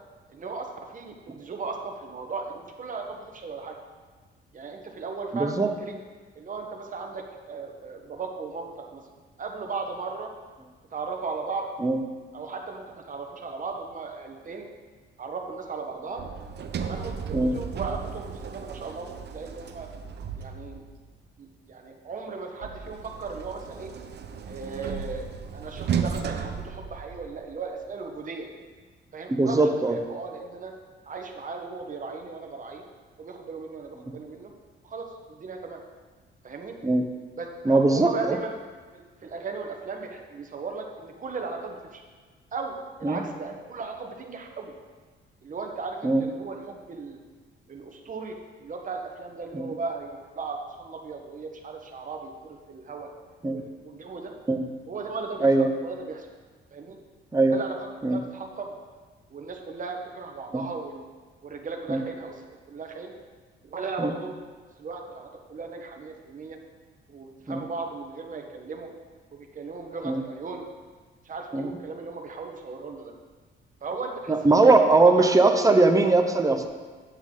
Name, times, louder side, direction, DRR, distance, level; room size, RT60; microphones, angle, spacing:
voice 1, 0.3-3.7 4.5-5.9 6.4-9.0 9.4-10.3 10.9-11.7 12.3-14.7 15.2-16.2 16.8-19.9 20.4-20.8 21.4-23.9 24.5-28.6 29.1-30.7 31.1-32.8 33.2-34.5 34.8-35.8 36.4-36.7 37.4-38.5 38.9-42.0 42.5-44.7 45.4-47.2 47.7-53.1 53.5-54.3 54.9-56.3 56.7-57.0 57.5-57.7 58.0-58.7 59.3-61.1 61.4-62.3 62.7-63.1 63.6-64.3 64.8-66.6 67.1-68.9 69.3-70.7 71.2-73.1 73.8-75.4, right 4 dB, 40° right, 2 dB, 1.3 m, -36 dB
voice 2, 5.3-5.7 11.8-12.0 17.3-17.5 29.3-30.0 36.8-37.0 37.6-38.4 43.0-43.2 46.0-46.2 49.5-49.7 53.4-53.6 54.5-54.6 55.4-55.7 57.3-57.5 58.0-58.2 60.5-60.6 61.9-62.0 64.0-64.1 67.5-67.6 70.0-70.2 71.5-71.7 74.3-76.7, right 3 dB, 15° right, 5 dB, 0.8 m, -20 dB
Sliding door, 16.2-21.0 22.6-27.6, right 6 dB, 60° right, 0.7 m, -34 dB
8.4 x 8.0 x 3.9 m, 1.4 s
cardioid pair, 90°, 20 cm